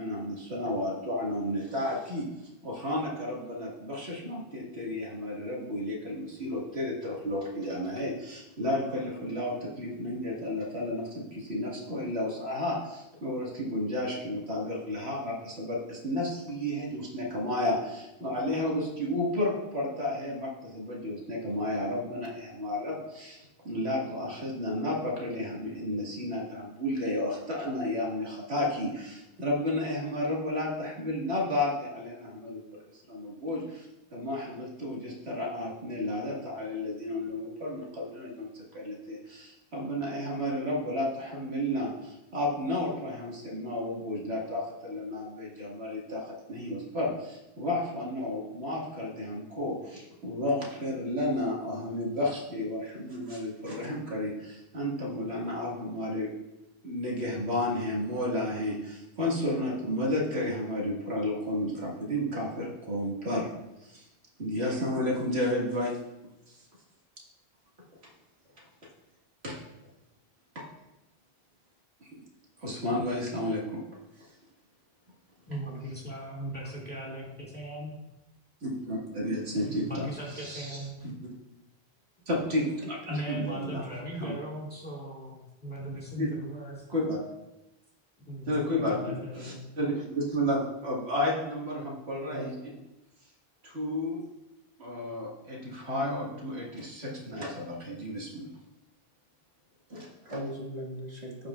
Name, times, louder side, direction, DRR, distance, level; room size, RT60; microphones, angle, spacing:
voice 1, 0.0-2.3 2.6-32.6 33.1-33.9 34.1-56.3 56.8-63.5 63.8-64.1 64.4-66.0 66.5-66.6 69.4-69.6 70.6-70.7 72.6-73.8 74.2-74.3 78.6-80.1 80.3-81.1 82.3-83.8 84.2-84.4 86.2-86.3 86.9-87.2 88.5-88.9 89.3-92.5 93.6-94.2 94.8-98.5 99.9-100.4, left 1 dB, 85° right, -4 dB, 2.1 m, -32 dB
voice 2, 75.5-78.0 79.6-80.9 83.1-86.8 88.3-89.7, right 1 dB, 10° left, -5 dB, 2.2 m, -38 dB
voice 3, 89.0-89.6 92.3-92.5 96.8-96.9 100.3-101.5, right 1 dB, 40° right, -3 dB, 1.9 m, -39 dB
15.0 x 5.1 x 2.4 m, 0.95 s
omnidirectional pair, 1.1 m